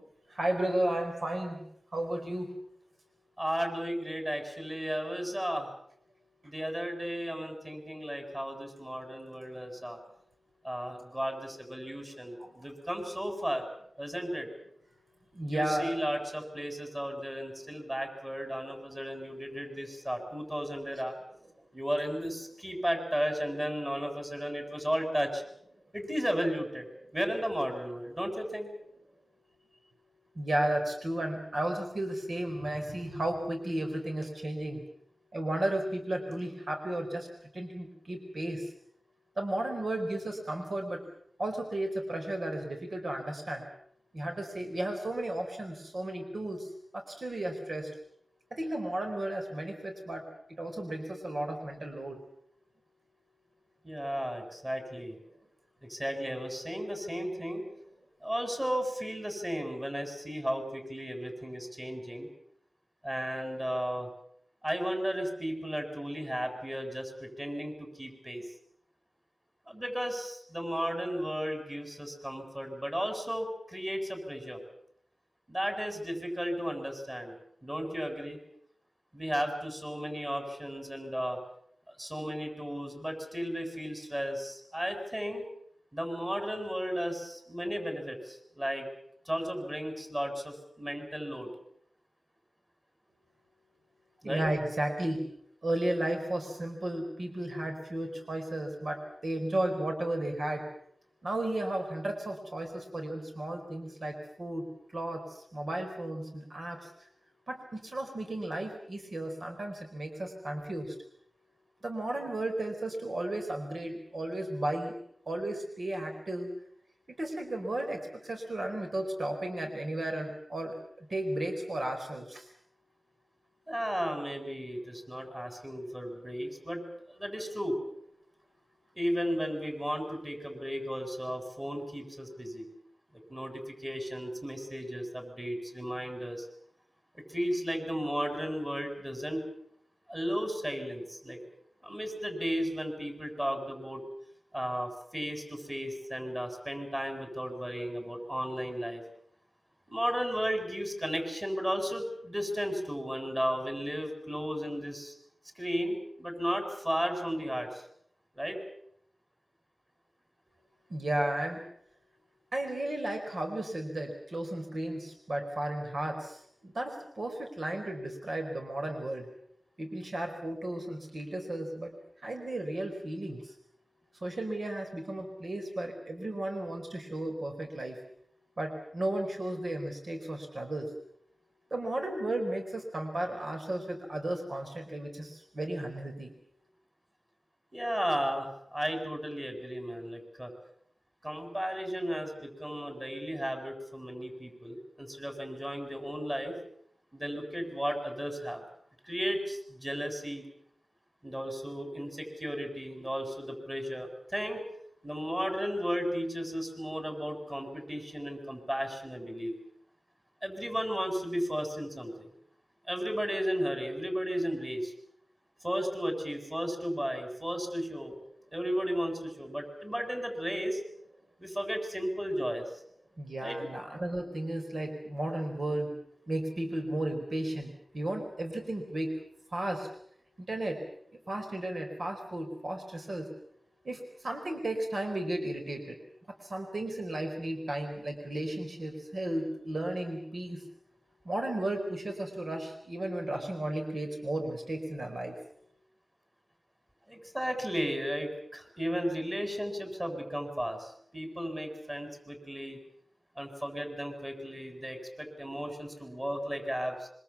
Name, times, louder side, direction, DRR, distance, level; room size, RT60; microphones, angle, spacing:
voice 1, 0.3-1.6 1.9-2.5 12.4-12.5 15.3-15.9 30.4-34.8 35.3-37.3 37.5-38.7 39.4-41.0 41.4-43.7 44.1-47.9 48.5-50.2 50.5-52.2 94.2-95.2 95.6-100.6 101.2-104.7 104.9-106.9 107.5-111.0 111.8-114.9 115.3-116.5 117.1-122.5 160.9-161.6 162.5-169.3 169.8-171.9 172.2-173.5 174.2-178.0 178.6-180.9 181.7-186.3 223.2-225.9 226.3-229.1 229.5-229.9 230.5-230.8 231.3-233.3 233.8-236.0 236.4-240.6 241.2-245.4, right 1 dB, 65° right, 4 dB, 4.3 m, -34 dB
voice 2, 3.4-5.7 6.4-10.0 10.6-13.7 14.0-14.5 15.4-21.1 21.7-25.4 25.9-26.9 27.1-28.7 53.8-55.1 55.9-57.6 58.2-62.3 63.0-64.1 64.6-68.4 69.7-74.6 75.5-77.4 77.6-78.4 79.1-81.4 82.0-85.4 85.9-88.9 89.3-91.5 94.2-94.5 123.7-126.8 127.1-127.8 128.9-132.7 133.3-136.5 137.1-139.4 140.1-141.4 141.8-144.0 144.5-149.0 149.9-155.1 155.6-157.7 158.3-158.6 187.7-190.5 191.2-196.5 197.1-198.6 199.1-200.4 201.2-204.6 205.0-209.5 210.4-212.3 212.9-214.9 215.6-218.1 218.5-220.8 221.4-222.6 223.4-223.6 247.1-252.8 253.4-257.1, equal, 20° right, 5 dB, 7.7 m, -34 dB
26.0 x 23.5 x 7.2 m, 0.69 s
wide cardioid pair, 70°, 0 cm